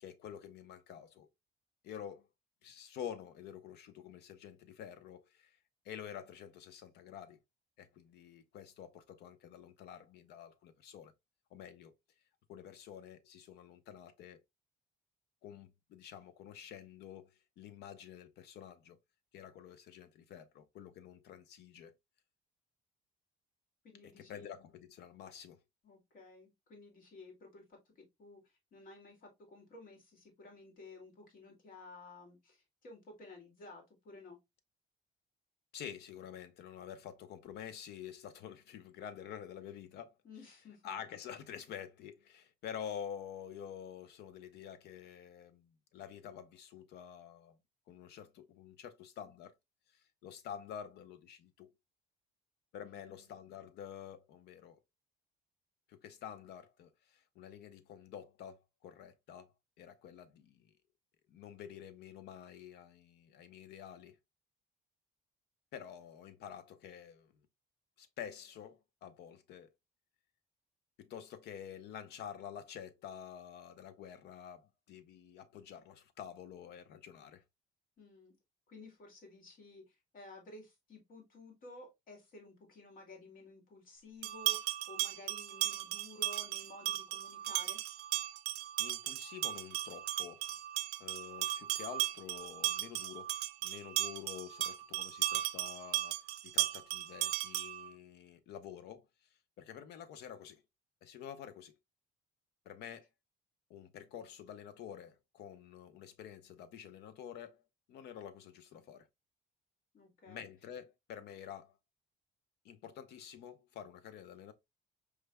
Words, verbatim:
che è quello che mi è mancato. Ero sono ed ero conosciuto come il sergente di ferro e lo ero a trecentosessanta gradi e quindi questo ha portato anche ad allontanarmi da alcune persone, o meglio, alcune persone si sono allontanate con diciamo, conoscendo l'immagine del personaggio, che era quello del sergente di ferro, quello che non transige Quindi e che prende la dici competizione al massimo. Okay, quindi dici proprio il fatto che tu non hai mai fatto compromessi sicuramente un pochino ti ha ti ha un po' penalizzato, oppure no? Sì, sicuramente non aver fatto compromessi è stato il più grande errore della mia vita, anche su altri aspetti, però io sono dell'idea che, mhmm, la vita va vissuta con uno certo con un certo standard. Lo standard lo decidi tu. Per me lo standard, ovvero più che standard, una linea di condotta corretta era quella di non venire meno mai ai ai miei ideali. Però ho imparato che, mhmm, spesso, a volte, piuttosto che lanciarla all'accetta della guerra, devi appoggiarla sul tavolo e ragionare. Mh, quindi forse dici, ehm, avresti potuto essere un pochino magari meno impulsivo o magari meno duro nei modi di comunicare? Impulsivo non troppo, uhm, più che altro meno duro, meno duro soprattutto quando si tratta di trattative di lavoro, perché per me la cosa era così e si doveva fare così. Per me un percorso da allenatore con un'esperienza da vice allenatore non era la cosa giusta da fare. Okay. Mentre per me era importantissimo fare una carriera da allena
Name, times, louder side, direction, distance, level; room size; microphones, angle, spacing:
voice 1, 0.0-1.3 1.8-2.3 2.6-5.6 5.8-7.4 7.8-11.1 11.5-11.9 12.5-14.4 15.4-19.0 19.3-21.9 24.0-25.6 35.7-40.2 40.8-47.6 47.9-49.5 49.9-51.7 52.7-54.8 55.9-59.5 59.8-60.7 61.3-64.2 65.7-67.3 68.0-69.7 71.0-77.4 88.8-90.5 91.0-100.6 101.0-101.8 102.6-103.1 103.7-107.6 107.9-109.1 110.3-111.8 112.6-114.5, left 9 dB, 75° left, 0.8 m, -49 dB
voice 2, 23.8-24.5 25.8-34.4 40.2-41.0 52.8-53.3 78.0-78.3 78.7-87.8 109.9-110.5, left 2 dB, 55° left, 2.2 m, -54 dB
sound 1, 84.2-97.9, right 15 dB, 80° right, 0.4 m, -36 dB
4.7 x 3.3 x 2.2 m
cardioid pair, 110°, 17 cm